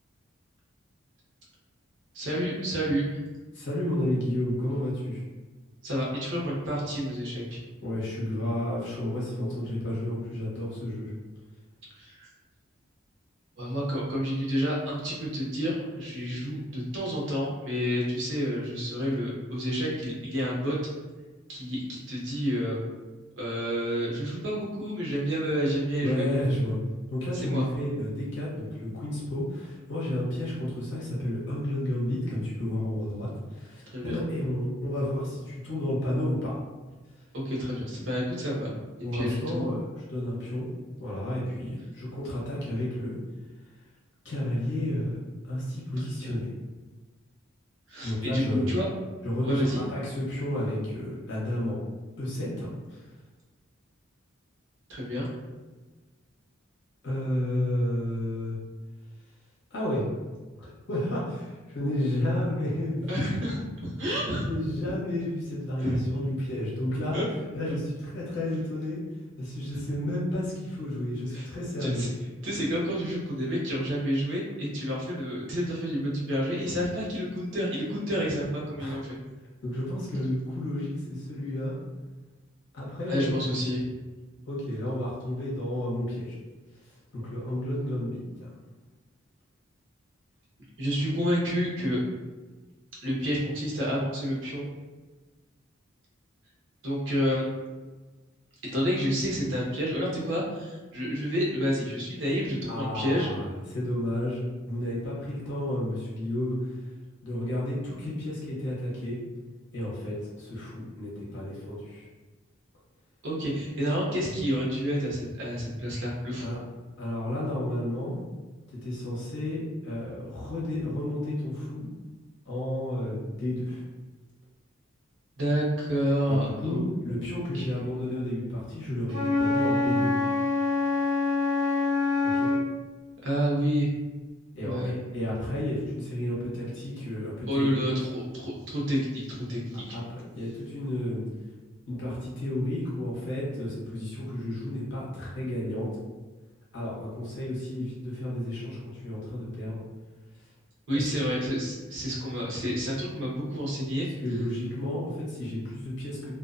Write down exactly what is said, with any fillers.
Salut, salut. Salut mon ami Guillaume, comment vas-tu? Ça va? Es-tu vraiment une partie aux échecs? Ouais, je suis grave chaud. En vrai, ça fait longtemps que j'ai pas joué. En plus, j'adore ce jeu. Bah, moi, co- comme, j'ai dû déjà un petit peu te dire, j'y joue de temps en temps, mais tu sais, euh, je serais le aux échecs, il, il y a un bot qui, qui te dit euh, euh, je joue pas beaucoup, mais j'aime bien, me- j'aime bien y jouer. Ouais, je vois. Donc là, c'est C'est moi. montré euh, D quatre, donc le Queen's Paw. Moi, j'ai un piège contre ça qui s'appelle le England Gambit, comme tu peux voir en haut à droite. Très bien. Et on, on va voir si tu tombes dans le panneau ou pas. Ok, très bien. C'est- Bah écoute, ça me va. Les Pour pièges et tout. l'instant, euh, je donne un pion. Voilà, et puis je contre-attaque avec le cavalier euh, ainsi positionné. Donc Mais là, du coup, tu je, vois, je ouais, je vas-y. rattaque ce pion avec euh, la dame en E sept. Très bien. Euh, Ah ouais, voilà. Je n'ai jamais vu, je n'ai jamais vu cette variation du piège. Donc là, là, je suis très très étonné parce que je sais même pas ce qu'il faut jouer. Je suis très Tu sérieux. sais, tu sais, c'est comme quand tu joues contre des mecs qui ont jamais joué et tu leur fais le, tu essaies de leur faire du mode super jeu et ils savent pas qui le counter. Ils le counter et ils savent pas comment ils l'ont fait. Donc je pense que le coup logique, c'est celui-là. Après, Ouais, je pense euh, aussi. ok, là, on va retomber dans euh, mon piège. Donc le England Gambit. Je suis convaincu que le piège consiste à avancer le pion. Donc, euh, étant donné que je sais que c'est un piège, ou alors tu sais quoi? Je, je vais, vas-y, je suis naïf, je te prends le piège. Ah, c'est dommage. Vous n'avez pas pris le temps, euh, monsieur Guillaume, de regarder toutes les pièces qui étaient attaquées. Et en fait, ce fou n'était pas défendu. Ok. Et normalement, qu'est-ce qui aurait dû être à cette, à cette place-là? Le fou. Alors, alors là, normalement, tu étais censé euh, redé- remonter ton fou en euh, D deux. Et du D'accord. coup, le pion que j'ai Ok. abandonné au début de partie, je le récupérais en B deux. Ok? Ah oui. Et Ouais. ouais. Et après, il y a toute une série un peu tactique, euh, un peu Oh là là, théorique. trop, trop, trop technique, trop A- technique. Après, il y a toute une, euh, une partie théorique où en fait, euh, cette position que je joue n'est pas très gagnante. Alors, un conseil aussi, évite de faire des échanges quand tu es en train de perdre. Oui, Parce c'est vrai, que, c'est c'est ce qu'on m'a, c'est c'est un truc qu'on m'a beaucoup enseigné. parce que logiquement, en fait, si j'ai plus de pièces que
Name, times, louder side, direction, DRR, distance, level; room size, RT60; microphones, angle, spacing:
voice 1, 2.1-3.0 5.8-7.6 12.0-12.3 13.6-20.8 21.5-22.8 23.4-26.3 27.3-27.6 33.9-34.1 37.3-38.7 39.1-39.6 46.2-46.3 47.9-48.9 49.4-49.8 54.9-55.3 63.1-64.4 65.8-66.0 67.1-67.2 71.3-71.5 71.8-72.1 72.4-79.0 83.1-83.9 90.8-92.0 93.0-94.7 96.8-97.4 98.7-103.3 113.2-116.5 125.4-126.8 127.5-127.6 133.2-133.9 134.6-134.9 137.5-140.0 150.9-154.1, equal, 65° right, -5 dB, 0.8 m, -29 dB
voice 2, 3.5-5.2 7.8-11.1 26.0-26.8 27.1-36.6 39.0-39.8 40.1-40.7 41.0-43.2 44.2-45.2 45.5-46.5 48.0-48.8 49.2-51.8 52.2-53.1 57.0-58.6 59.7-60.0 60.6-63.3 64.0-67.2 67.5-69.0 69.4-72.1 78.8-79.0 79.6-81.8 82.7-83.3 84.5-86.4 86.8-88.5 102.7-106.8 107.2-109.2 109.7-112.1 116.4-116.6 117.0-118.2 118.8-121.9 122.5-123.9 126.2-130.1 132.2-132.5 134.5-137.9 139.7-140.0 140.3-141.2 141.9-145.9 146.7-149.8 150.4-150.5 150.9-151.0 154.2-156.4, left 1 dB, 60° left, -6 dB, 0.8 m, -31 dB
Wind instrument woodwind instrument, 129.1-132.7, left 3 dB, 20° right, 1.5 m, -25 dB
2.4 x 2.1 x 2.4 m, 1.2 s
head